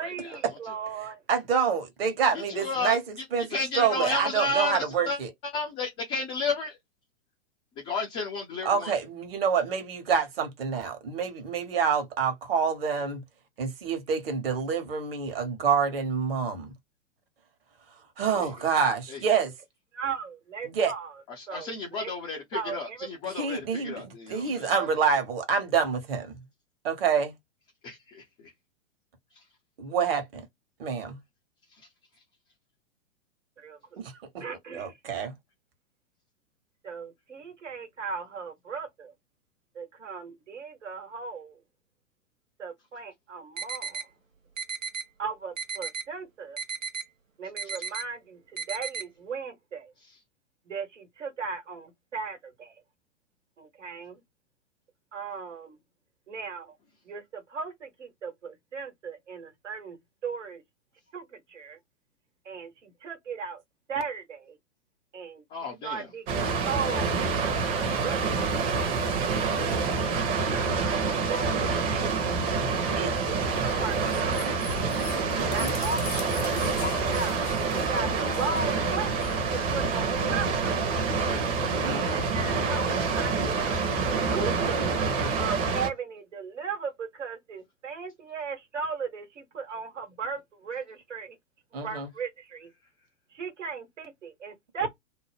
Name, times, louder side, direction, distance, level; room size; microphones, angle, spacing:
voice 1, 0.0-1.2 19.9-21.2 21.5-22.1 22.5-23.1 24.7-24.9 33.6-33.8 34.4-34.9 36.8-39.1 39.7-41.6 42.6-44.1 45.2-46.6 47.4-49.9 50.7-52.7 53.6-54.2 55.1-55.8 56.3-56.7 57.0-60.0 60.2-60.6 61.1-61.8 62.4-63.6 63.9-64.6 65.1-70.1 70.4-71.6 71.8-72.0 72.9-74.9 75.4-77.5 77.7-79.1 79.5-81.7 82.1-84.9 85.4-91.4 91.8-92.7 93.3-94.9, right 5 dB, 65° right, 1.4 m, -37 dB
voice 2, 1.3-5.3 8.6-13.2 13.6-16.7 18.2-19.5 20.7-20.9 23.3-26.4 26.8-27.3 29.8-30.4 30.8-31.2 34.0-34.4 34.7-35.3 73.0-73.1 75.3-75.7 81.7-82.3 91.7-92.1, right 6 dB, 50° right, 1.2 m, -27 dB
voice 3, 2.3-3.2 3.5-5.2 5.4-6.8 7.8-8.9 18.3-18.5 19.1-19.2 21.3-24.7 27.8-28.2 65.5-66.0, left 3 dB, 15° left, 0.5 m, -32 dB
sound 1, 43.6-44.0 44.6-45.0 45.6-46.0 46.6-47.0 47.6-48.0 48.6-49.0, right 6 dB, 85° right, 0.8 m, -34 dB
Water, 66.3-85.9, right 4 dB, 30° right, 0.9 m, -27 dB
sound 2, 73.3-80.3, left 6 dB, 60° left, 0.8 m, -41 dB
2.7 x 2.1 x 3.3 m
figure-of-eight pair, 110°, 39 cm